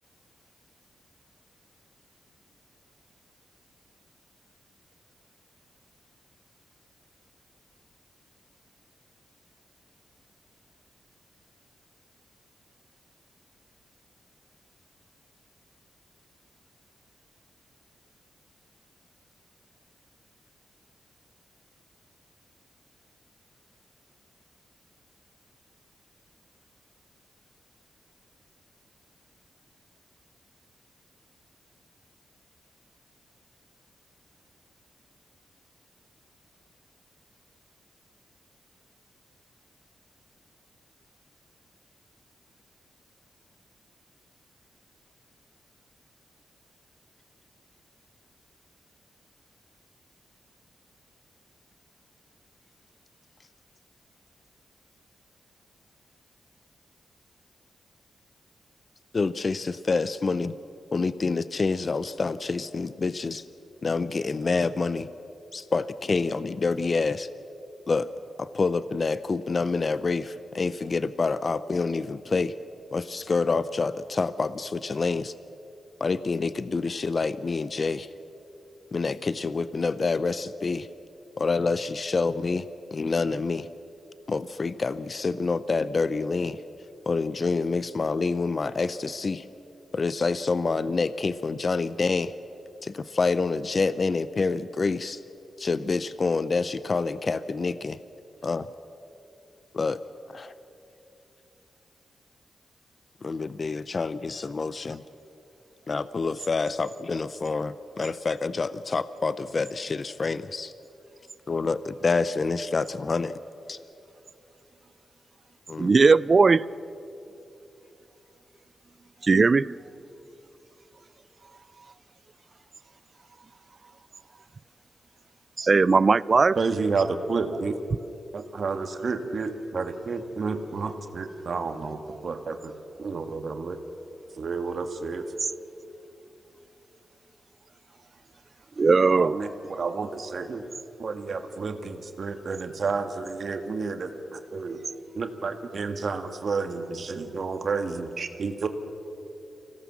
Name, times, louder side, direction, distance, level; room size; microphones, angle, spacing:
voice 1, 59.1-60.5 60.9-63.4 63.8-65.1 65.5-67.3 67.9-68.1 68.4-72.5 72.9-75.3 76.0-78.1 78.9-80.9 81.4-83.7 84.3-86.6 87.1-89.4 89.9-92.3 93.1-95.2 95.6-98.0 98.4-98.7 99.7-100.0 100.3-100.5 103.2-105.0 105.9-110.7 111.5-113.3 113.7-113.8 115.7-116.1, left 4 dB, 45° left, 0.6 m, -27 dB
voice 2, 115.8-116.6 119.3-119.7 125.6-126.6 138.8-139.3, right 4 dB, 45° right, 0.4 m, -18 dB
voice 3, 126.6-127.8 128.3-132.7 133.0-133.8 134.4-135.3 139.1-140.7 141.0-144.8 145.2-148.7, right 4 dB, 60° right, 1.7 m, -30 dB
25.0 x 17.0 x 7.4 m
cardioid pair, 65°, 0 cm